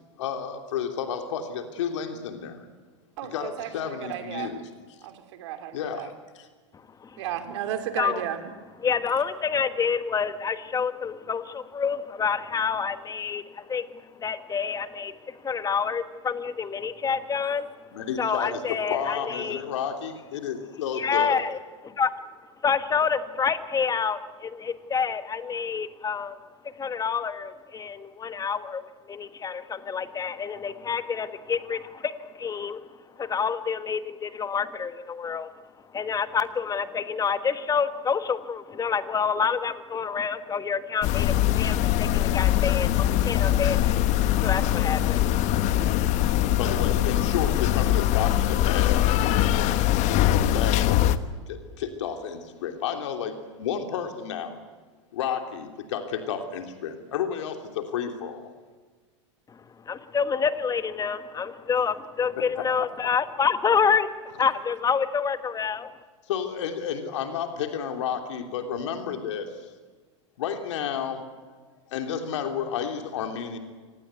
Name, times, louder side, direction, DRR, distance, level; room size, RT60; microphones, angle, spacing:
voice 1, 0.2-2.6 3.2-4.6 4.9-5.0 5.7-6.5 17.9-21.4 46.6-49.8 50.1-51.1 51.5-54.6 55.1-58.5 62.4-63.1 66.3-69.7 70.4-71.3 71.9-73.6, left 7 dB, 70° left, 5 dB, 3.1 m, -31 dB
voice 2, 3.2-4.5 5.0-6.1 7.2-8.5, right 10 dB, 65° right, 7 dB, 3.1 m, -34 dB
voice 3, 8.8-17.7 18.2-19.6 21.0-21.6 21.8-22.1 22.6-26.4 26.6-35.5 35.9-45.3 59.5-65.9, left 6 dB, 25° left, 11 dB, 1.4 m, -28 dB
sound 1, 41.0-51.2, left 13 dB, 50° left, 1.2 m, -22 dB
25.5 x 18.5 x 8.3 m, 1.4 s
hypercardioid pair, 90°, 16 cm